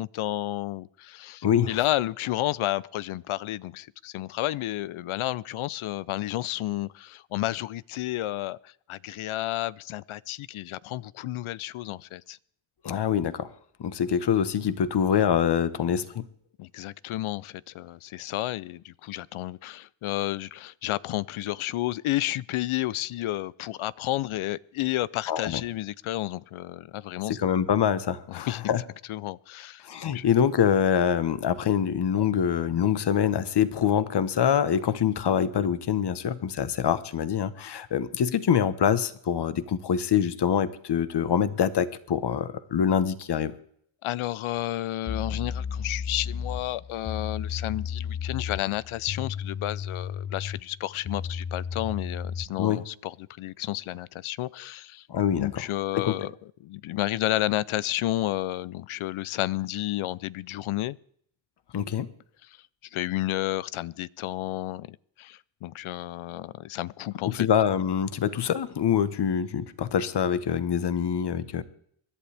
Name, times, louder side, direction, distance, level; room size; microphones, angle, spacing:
voice 1, 0.0-12.4 16.6-27.4 28.3-28.6 29.1-30.2 44.0-55.1 55.3-56.3 56.6-61.0 62.9-67.5, left 15 dB, 75° left, 0.6 m, -31 dB
voice 2, 1.4-1.8 12.8-13.5 13.8-16.3 25.3-25.6 27.3-28.8 29.8-43.5 52.6-52.8 55.1-55.6 55.9-56.1 61.7-62.1 67.2-71.6, left 8 dB, 55° left, 1.2 m, -25 dB
sound 1, 45.1-52.6, left 7 dB, 30° left, 0.5 m, -34 dB
25.0 x 11.5 x 3.4 m
cardioid pair, 90°, 49 cm